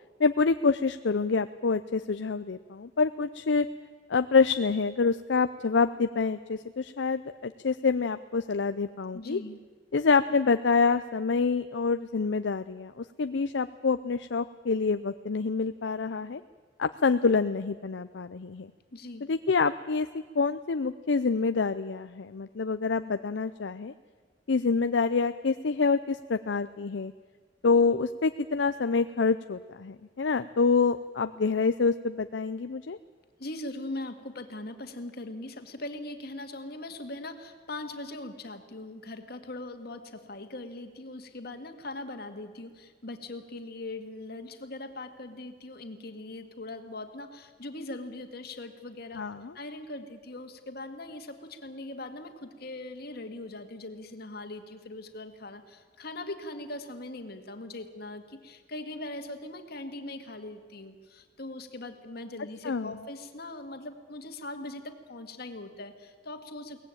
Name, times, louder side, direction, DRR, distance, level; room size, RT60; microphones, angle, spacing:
voice 1, 0.2-3.7 4.1-9.4 9.9-16.4 16.8-18.7 19.3-20.1 20.3-23.9 24.5-27.1 27.6-33.0 49.2-49.5 62.6-62.9, left 4 dB, 75° left, 11 dB, 0.6 m, -26 dB
voice 2, 9.1-9.6 18.9-19.3 33.4-49.2 49.5-66.8, left 2 dB, 60° left, 6 dB, 2.0 m, -40 dB
22.5 x 18.5 x 9.0 m, 1.5 s
head